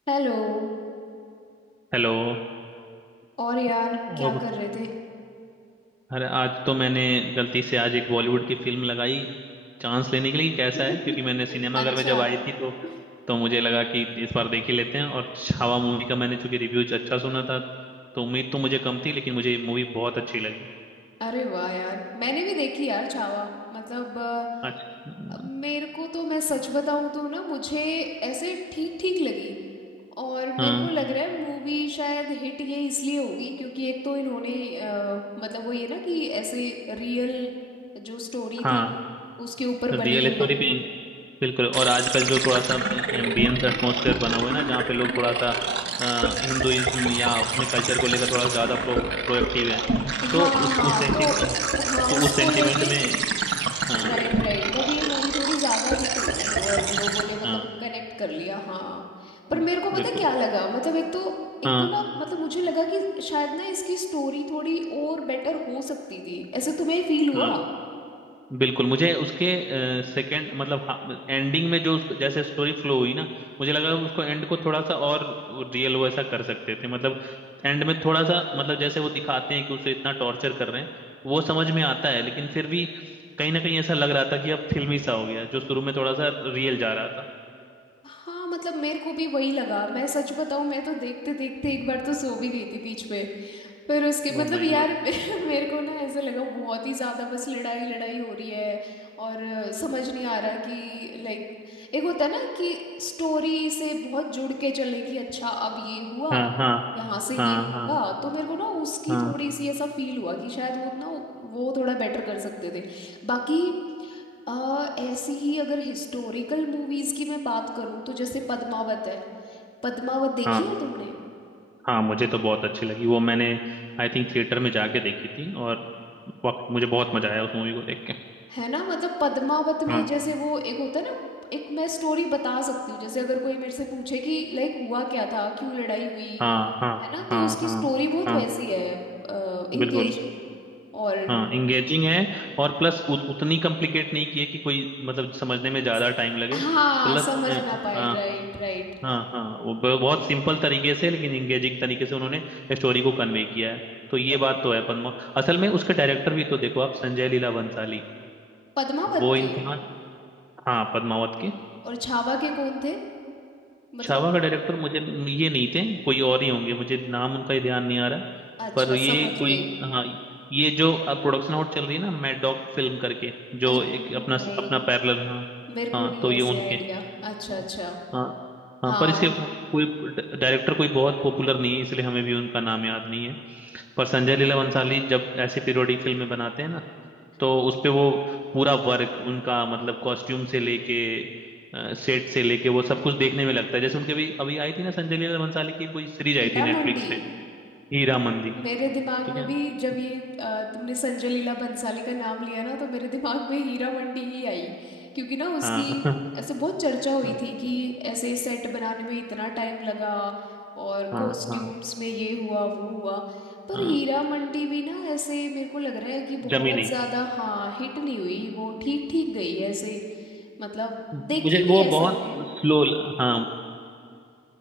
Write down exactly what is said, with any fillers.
Hello. Hello. और यार क्या और कर रहे थे? अरे आज तो मैंने गलती से आज एक बॉलीवुड की फिल्म लगाई चांस लेने के लिए कि कैसा है, क्योंकि मैंने सिनेमा घर में जब अच्छा। आई थी तो तो मुझे लगा कि इस बार देख ही लेते हैं। और छावा मूवी का मैंने चूंकि रिव्यू अच्छा सुना था तो उम्मीद तो मुझे कम थी, लेकिन मुझे मूवी बहुत अच्छी लगी। अरे वाह यार, मैंने भी देखी यार छावा। मतलब अ, अच्छा। मेरे को तो, मैं सच बताऊं तो ना, मुझे ऐसे ठीक ठीक लगी। और मेरे को हाँ। लग रहा है मूवी शायद हिट ये इसलिए होगी क्योंकि एक तो इन्होंने अ, मतलब वो ये ना कि ऐसे रियल जो स्टोरी थी हाँ, उसके ऊपर बनी रियल है स्टोरी पे। मूवी। बिल्कुल। और आजकल जो थोड़ा सा एम्बियंस एटमॉस्फेयर बना हुआ है ना, जहाँ पे लोग थोड़ा सा हिंदुइज्म या अपने कल्चर को लेकर थोड़ा ज़्यादा प्रो प्रोएक्टिव है, तो हाँ उस उस हाँ, तो सेंटिम हाँ तो उस उसको सेंटिमेंट लेके। में। हाँ। राइट राइट, तब ये मूवी थोड़ी ज्यादा हिट हुई और लोगों ने मतलब हाँ। कनेक्ट कर लिया। हाँ। पर मेरे को पता बिल्कुल। क्या लगा, मतलब एक तो एक तो हाँ। ना, मतलब मुझे लगा कि शायद ना इसकी स्टोरी थोड़ी और बेटर हो सकती थी। ऐसे तुम्हें फील हाँ। हुआ? बिल्कुल, मुझे उसके सेकंड मतलब एंडिंग में जो उसको जैसे स्टोरी फ्लो हुई ना, मुझे लगा उसको एंड को थोड़ा सा और रियल वैसा कर सकते थे। मतलब एंड में थोड़ा सा, मतलब जैसे वो दिखाते हैं कि उसे इतना टॉर्चर कर रहे हैं, वो समझ में आता है, लेकिन फिर भी कहीं ना कहीं ऐसा लग रहा था कि अब फिल्मी सा हो गया, जो शुरू में थोड़ा सा रियल जा रहा था। हाँ, मतलब मेरे को भी वही लगा। मैं सच बताऊं, मैं तो देखते देखते एक बार तो सो भी गई थी बीच में। फिर उसके ओ मतलब माय यार गॉड। मेरे को ना ऐसा लगा बहुत ही ज्यादा बस लड़ाई लड़ाई हो रही है। और अ, समझ नहीं आ रहा कि लाइक, एक होता है ना कि स्टोरी से बहुत जुड़ के चले कि अच्छा अब ये हुआ, हाँ हाँ यहाँ से ये हाँ हाँ होगा। तो मेरे को ना उसकी हाँ थोड़ी सी ऐसा फील हुआ कि शायद वो ना वो थोड़ा बेटर कर सकते थे। बाकी आ, ऐसी ही अगर हिस्टोरिकल मूवीज की मैं बात करूं तो जैसे पद्मावत है। पद्मावत देखी है हाँ तुमने? हाँ, मुझे तो बहुत अच्छी लगी वो। मैंने आई थिंक थिएटर में जाके देखी थी, और वक्त मुझे बहुत मजा आया उस मूवी को देख के। है ना, मतलब पद्मावत में हाँ। जैसे वो एक होता है ना, एक मैं स्टोरी बता सकती हूँ। जैसे अगर कोई मेरे से पूछे कि लाइक हुआ क्या था, क्यों लड़ाई हुई, हाँ हाँ है ना, तो हाँ उसकी हाँ स्टोरी बहुत हाँ। वैसी है, बिल्कुल। इंगेजिंग। और हाँ, इंगेजिंग है। और प्लस उतनी कॉम्प्लिकेट नहीं की है कि कोई मतलब समझने में ज्यादा टाइम लगे। हाँ, प्लस समझ ना पाए। हाँ राइट राइट। हाँ हाँ, वो ब- बहुत सिंपल तरीके से लेकिन इंगेजिंग तरीके से उन्होंने स्टोरी को कन्वे किया है। तो ये बात तो है। पद्मा असल में उसके डायरेक्टर भी तो देखो आप, संजय लीला भंसाली। पद्मावत वो के इंसान। हाँ, पद्मावत के। और छावा के कौन थे छावा मतलब? का डायरेक्टर मुझे ये नहीं थे, कोई और ही होंगे, मुझे नाम उनका ही ध्यान नहीं आ रहा। पर अच्छा, ये समझ कोई। गई। हाँ, ये जो अब प्रोडक्शन हाउस चल रही है ना, मैड डॉग फिल्म करके, जो एक अपना अपना नहीं, पैरेलल। हाँ। मेरे को हाँ, नहीं तो ये ऐसे उनके। आइडिया। अच्छा अच्छा। हाँ। हाँ, पर इसके हाँ कोई डायरेक्टर कोई बहुत पॉपुलर नहीं है, इसलिए हमें भी उनका नाम याद नहीं है। पर संजय लीला भंसाली जब ऐसी पीरियोडिक फिल्में बनाते हैं ना, तो उस पे वो पूरा वर्क उनका, मतलब कॉस्ट्यूम से लेके सेट से लेके वो सब कुछ देखने में लगता है। जैसे उनके भी अभी आई थी ना, संजय लीला भंसाली की कोई सीरीज आई थी हीरा नेटफ्लिक्स मंडी। पे, हीरा मंदी। मेरे दिमाग ठीक में है। भी जब ये अ, तुमने संजय लीला बंसाली का नाम लिया ना, तो मेरे दिमाग में हीरा मंडी ही आई। क्योंकि ना उसकी हाँ ऐसे बहुत चर्चा हुई थी कि ऐसे सेट बनाने में इतना टाइम लगा और हाँ हाँ कॉस्ट्यूम्स में ये हुआ वो हुआ। पर हाँ। हीरा मंडी भी ना ऐसे मेरे को लग रहा है कि जमी बहुत नहीं। ज्यादा हाँ हिट नहीं हुई, वो ठीक ठीक गई है ऐसे। मतलब मुझे देखी भी वो है बहुत सबने। स्लो। हाँ,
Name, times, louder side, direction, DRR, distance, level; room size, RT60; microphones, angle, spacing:
voice 1, 0.1-0.7 3.4-4.9 10.9-11.2 11.5-12.3 12.8-12.9 21.2-24.5 25.3-29.5 30.2-37.5 37.9-38.8 39.4-40.5 50.2-51.4 51.7-53.0 53.9-61.3 61.8-67.7 88.0-106.4 106.9-113.8 114.0-119.2 119.5-121.2 128.5-136.4 137.0-140.4 140.9-141.4 146.5-148.9 154.3-154.4 158.8-159.6 161.8-163.0 163.9-164.2 168.6-169.7 173.6-174.8 175.7-178.0 178.9-179.3 196.4-197.2 198.5-206.0 206.3-210.3 210.8-213.4 213.7-222.4, left 1 dB, 30° left, 3 dB, 2.4 m, -28 dB
voice 2, 1.9-2.4 4.1-4.4 6.1-9.4 9.8-12.7 13.3-17.6 18.1-20.7 24.6-24.7 25.1-25.4 30.6-30.9 38.6-38.9 39.9-40.8 41.4-45.5 46.0-49.8 50.3-51.5 52.1-53.2 53.9-54.1 57.4-57.7 59.5-59.6 59.9-60.0 61.6-61.9 67.3-67.5 68.5-73.3 73.6-77.4 77.6-80.9 81.2-82.9 83.4-87.1 94.3-94.8 106.3-106.8 107.4-108.0 109.1-109.3 120.5-120.6 121.8-125.8 126.4-128.1 129.9-130.0 136.4-137.0 137.3-137.9 138.3-138.4 139.7-140.1 141.3-146.6 147.0-147.6 147.9-148.2 149.0-153.8 154.1-158.0 159.2-159.8 160.7-161.5 164.0-168.2 168.7-170.2 170.5-175.4 175.9-176.8 177.5-177.6 178.1-178.3 178.8-186.8 187.4-191.3 191.7-196.9 197.9-198.5 199.4-199.5 205.6-206.2 211.1-211.7 213.7-214.0 216.5-216.9 221.1-223.4, right 1 dB, 10° right, 5 dB, 0.9 m, -25 dB
sound 1, 41.7-57.2, right 4 dB, 80° right, 1.6 m, -26 dB
28.0 x 19.0 x 8.7 m, 2.4 s
head